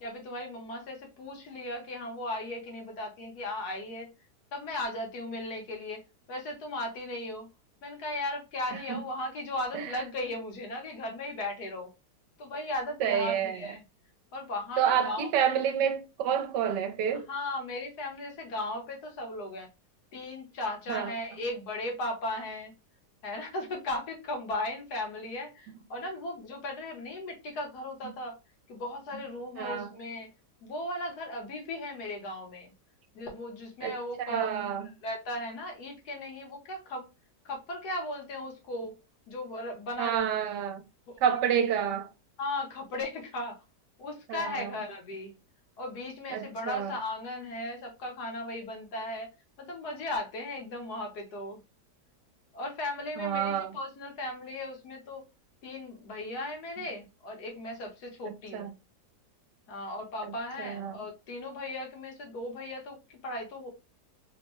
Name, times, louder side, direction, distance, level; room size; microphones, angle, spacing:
voice 1, 0.0-4.1 4.5-6.0 6.3-7.5 7.8-11.9 12.4-13.8 14.3-15.5 17.3-19.7 20.1-22.7 23.2-28.4 28.7-30.3 30.6-32.7 33.1-34.5 35.0-37.0 37.4-38.9 39.3-40.2 42.4-43.6 44.0-45.3 45.8-49.3 49.6-51.6 52.5-55.2 55.6-58.7 59.7-63.7, left 1 dB, 70° left, 1.5 m, -36 dB
voice 2, 13.0-13.6 14.8-17.3 20.9-21.1 25.7-25.8 28.0-28.2 29.1-29.2 29.6-29.9 33.8-34.9 40.0-40.8 41.2-42.1 44.3-44.7 46.3-47.0 53.2-53.7 56.8-56.9 58.3-58.7 60.2-60.3 60.6-61.0, right 8 dB, 80° right, 1.2 m, -29 dB
3.4 x 2.1 x 3.0 m
omnidirectional pair, 1.8 m